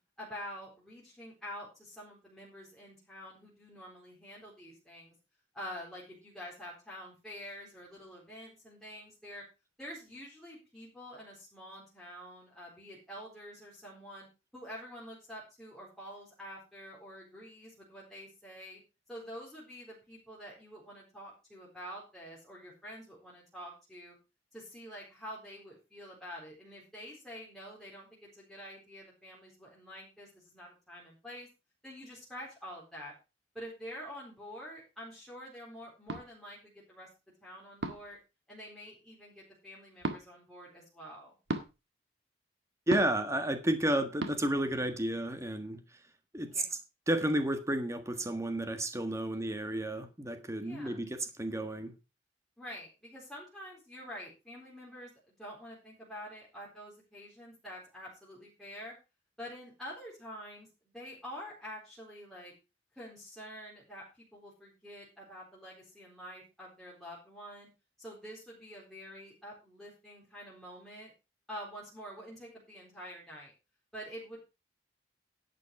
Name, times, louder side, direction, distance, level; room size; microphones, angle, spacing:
voice 1, 0.2-5.1 5.5-9.4 9.8-14.3 14.5-18.8 19.1-24.2 24.5-31.5 31.8-33.1 33.5-37.1 37.4-38.2 38.5-41.4 46.5-46.7 49.2-49.5 50.6-51.0 52.6-58.9 59.4-60.7 60.9-62.5 63.0-67.7 68.0-71.1 71.5-73.5 73.9-74.4, equal, ahead, 4.1 m, -47 dB
sound 1, 36.1-36.3 37.8-38.1 40.0-40.2 41.5-41.7 42.9-43.2 44.2-44.3, right 2 dB, 75° right, 1.7 m, -34 dB
voice 2, 42.9-45.8 46.3-46.6 47.1-51.9, right 1 dB, 15° right, 1.5 m, -32 dB
11.0 x 8.5 x 4.7 m
head